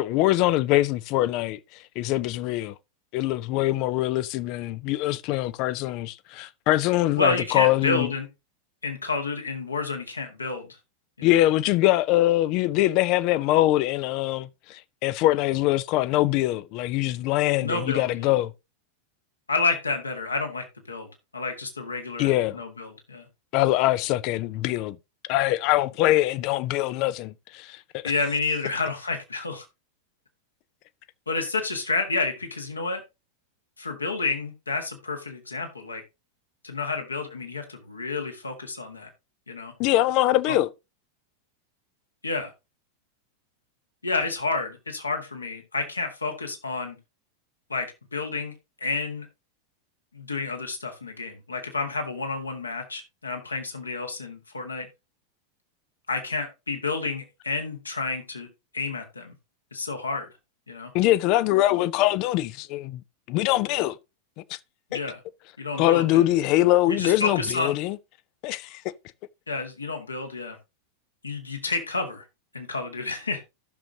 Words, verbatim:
Warzone is basically Fortnite, except it's real. It looks way more realistic than you, us playing on cartoons. Cartoons well, like the Call of Duty. In, in Call of Duty, in Warzone, you can't build. You yeah, know? But you got uh, you did they have that mode in um, in Fortnite as well. It's called no build. Like you just land no and build. You gotta go. I like that better. I don't like the build. I like just the regular yeah. no build. Yeah. I I suck at build. I I will play it and don't build nothing. Yeah, me neither. I don't like build. But it's such a strat, yeah, because you know what? For building, that's a perfect example. Like, to know how to build, I mean, you have to really focus on that, you know? Yeah, I don't know how to build. Yeah. Yeah, it's hard. It's hard for me. I can't focus on, like, building and doing other stuff in the game. Like, if I have a one-on-one match and I'm playing somebody else in Fortnite, I can't be building and trying to aim at them. It's so hard. You know? Yeah, because I grew up with Call of Duty. So we don't build. Yeah, you don't. Call build. of Duty, Halo. There's no building. On... yeah, you don't build. Yeah, you you take cover in Call of Duty.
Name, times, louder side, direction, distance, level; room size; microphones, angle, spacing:
voice 1, 0.0-1.6 2.0-2.7 3.1-8.1 11.2-18.5 22.2-22.6 23.5-25.0 25.3-28.0 39.8-40.7 60.9-63.0 63.3-64.0 64.5-64.6 65.8-68.0 68.4-68.8, left 15 dB, 40° left, 0.5 m, -23 dB
voice 2, 7.2-8.3 8.8-10.8 11.2-11.3 17.6-18.3 19.5-21.1 21.3-23.3 28.0-29.7 31.3-33.0 33.8-36.0 36.6-39.1 39.5-39.7 40.5-40.6 42.2-42.5 44.0-47.0 47.7-48.5 48.8-49.3 50.1-54.9 56.1-58.5 58.7-59.3 59.7-60.3 60.7-60.9 64.9-65.2 65.6-66.2 66.9-67.8 69.5-70.6 71.2-72.2 72.5-73.4, left 3 dB, 80° left, 1.9 m, -30 dB
15.0 x 6.3 x 2.7 m
figure-of-eight pair, 90°, 0 cm